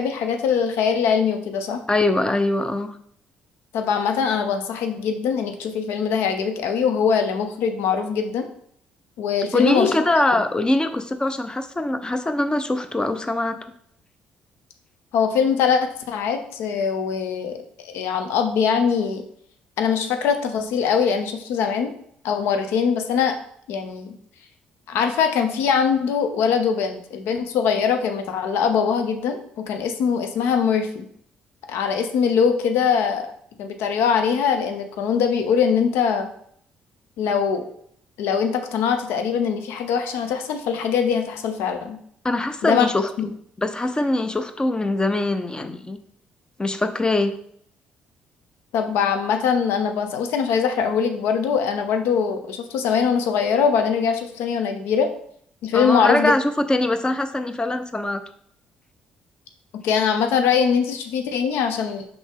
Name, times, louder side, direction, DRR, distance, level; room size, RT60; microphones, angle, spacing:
voice 1, 0.0-1.8 3.7-8.5 9.2-9.9 15.1-19.2 19.8-21.9 22.2-23.4 23.7-24.1 24.9-29.4 29.7-31.1 31.7-33.3 33.6-36.3 37.2-37.6 38.2-42.0 42.6-42.9 43.2-43.3 48.7-55.1 55.6-56.3 59.8-62.1, left 6 dB, 70° left, 7 dB, 0.8 m, -22 dB
voice 2, 1.9-3.0 9.5-13.6 42.2-43.1 43.6-46.0 46.6-47.4 55.7-58.2, left 2 dB, 20° left, 9 dB, 0.8 m, -22 dB
6.2 x 4.8 x 3.6 m, 0.65 s
hypercardioid pair, 45°, 4 cm